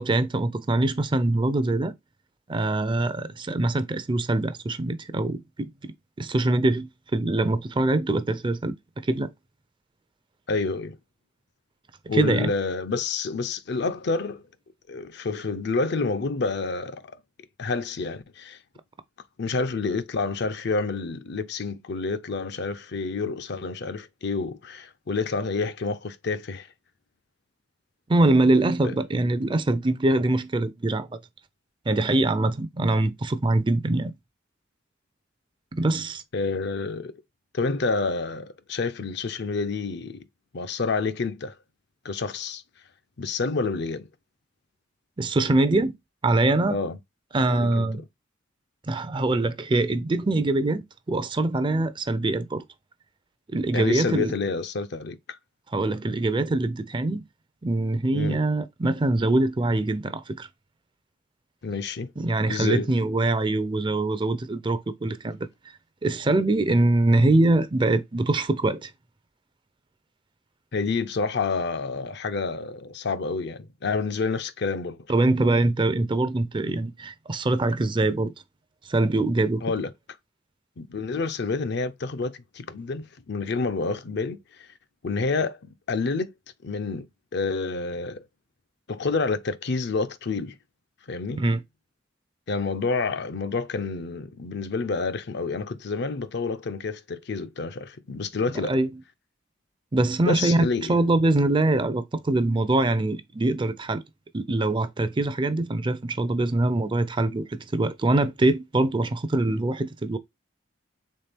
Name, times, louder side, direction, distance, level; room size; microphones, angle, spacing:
voice 1, 0.0-1.9 2.5-5.9 6.2-9.3 12.1-12.5 28.1-31.2 31.9-34.1 35.7-36.2 45.2-45.9 46.2-46.8 47.3-48.0 48.9-52.6 53.5-54.3 55.7-57.2 57.6-60.5 62.2-65.5 66.0-68.9 75.1-78.3 78.9-79.6 91.3-91.6 98.7-98.9 99.9-104.0 104.3-110.2, right 2 dB, 25° right, 0.4 m, -23 dB
voice 2, 10.5-11.0 12.1-14.4 14.9-17.1 17.6-18.6 19.4-26.7 28.8-28.9 36.3-37.1 37.5-40.2 40.5-41.6 42.0-42.6 43.2-44.1 46.7-47.0 47.5-47.9 53.7-55.4 58.1-58.4 61.6-62.1 62.5-62.9 70.7-75.0 79.6-79.9 80.8-84.7 85.0-86.3 86.6-87.1 87.3-88.2 88.9-90.6 91.1-91.5 92.5-98.7 100.3-101.0, left 4 dB, 55° left, 0.5 m, -28 dB
4.3 x 3.6 x 3.5 m
head